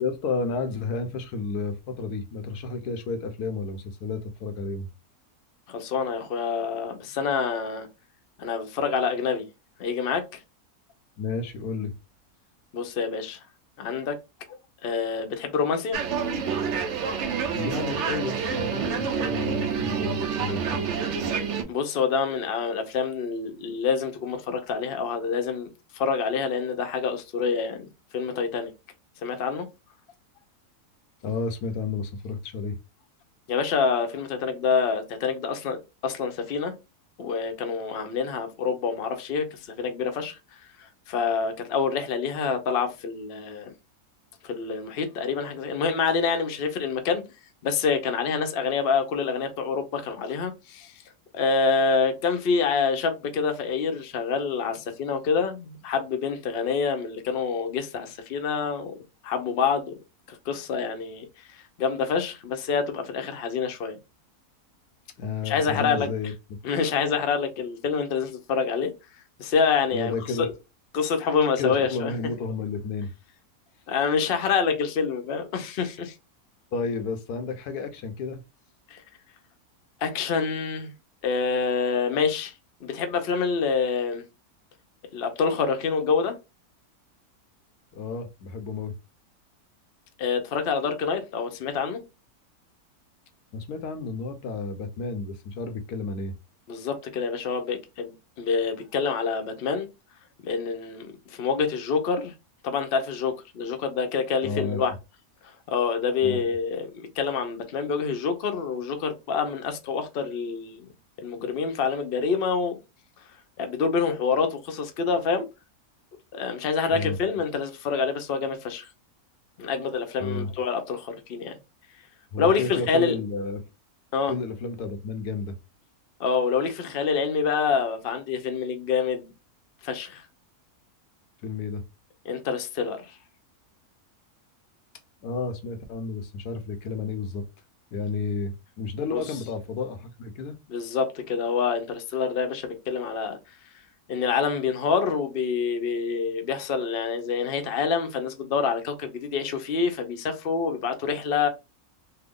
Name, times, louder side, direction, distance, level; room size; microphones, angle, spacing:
voice 1, 0.0-4.9 11.2-11.9 17.5-20.9 31.2-32.8 65.2-66.3 69.9-70.5 71.6-73.1 76.7-78.4 87.9-89.0 93.5-96.3 104.4-104.8 106.2-106.4 116.9-117.2 120.2-120.5 122.3-123.6 124.3-125.6 131.4-131.8 135.2-137.4 137.9-140.6, left 4 dB, 80° left, 1.2 m, -31 dB
voice 2, 5.7-7.9 8.4-9.5 9.8-10.4 12.7-13.4 13.8-14.2 14.8-16.0 21.7-25.7 25.9-27.9 28.1-28.7 29.2-29.7 33.5-36.7 37.2-40.4 40.8-43.7 44.4-47.2 47.6-50.9 51.3-58.9 59.2-59.9 60.3-64.0 65.4-66.1 66.6-68.9 69.4-70.5 70.9-72.1 73.9-76.2 78.9-79.0 80.0-80.9 81.2-82.5 82.8-84.2 85.1-86.3 90.2-92.0 96.7-99.9 100.4-102.3 102.6-104.9 105.7-110.9 111.2-112.8 113.6-115.5 116.3-118.9 119.6-121.5 122.4-123.2 124.1-124.3 126.2-129.3 129.8-130.2 132.3-133.2 139.1-139.2 140.7-143.4 144.1-151.5, left 5 dB, 55° left, 0.7 m, -27 dB
sound 1, 15.9-21.6, right 6 dB, 60° right, 0.8 m, -28 dB
3.4 x 2.2 x 3.5 m
omnidirectional pair, 1.6 m